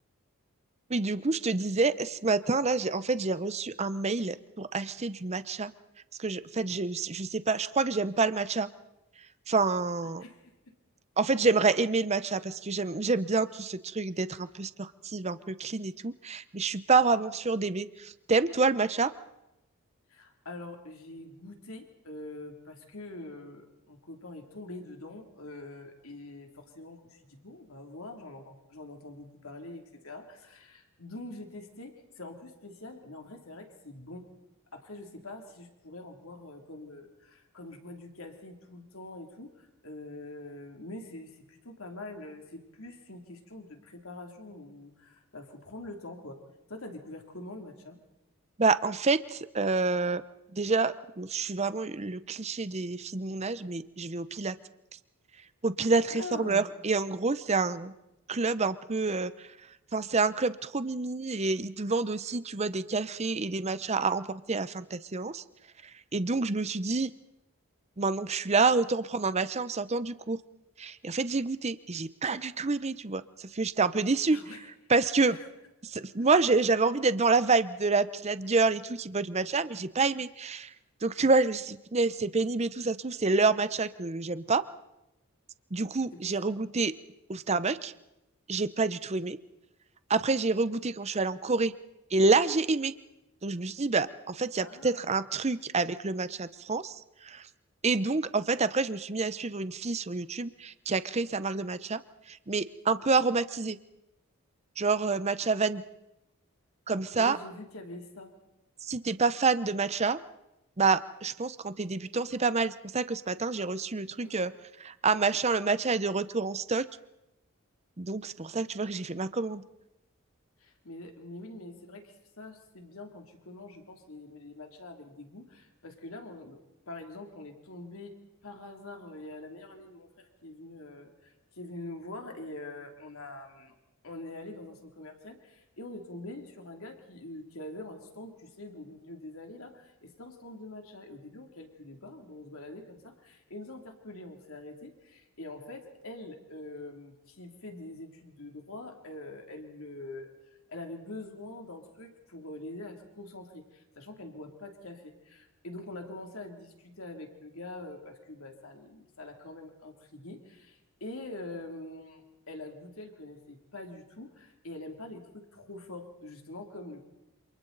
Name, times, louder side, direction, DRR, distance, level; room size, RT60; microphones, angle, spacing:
voice 1, 0.9-5.7 6.2-8.7 9.5-10.2 11.2-19.1 48.6-50.2 50.5-54.6 55.6-57.9 58.3-59.5 59.9-65.4 65.8-67.1 68.0-70.4 70.8-74.4 74.9-75.4 75.8-80.7 81.0-84.6 85.7-86.9 87.3-87.9 88.5-89.4 90.1-91.7 92.1-92.9 93.4-97.5 97.8-102.0 102.3-103.8 104.8-105.8 106.9-107.4 108.8-110.2 110.8-114.5 114.8-116.8 118.0-119.6, right 3 dB, 30° right, 14 dB, 0.7 m, -28 dB
voice 2, 20.1-31.9 32.2-34.3 34.7-46.4 46.7-48.0 56.1-56.6 74.3-74.6 75.3-75.5 86.2-86.6 94.6-95.1 107.2-108.3 114.1-114.3 120.6-126.6 126.9-128.1 128.4-133.7 134.0-167.1, left 2 dB, 75° left, 3 dB, 2.8 m, -44 dB
28.0 x 27.5 x 4.0 m, 0.92 s
head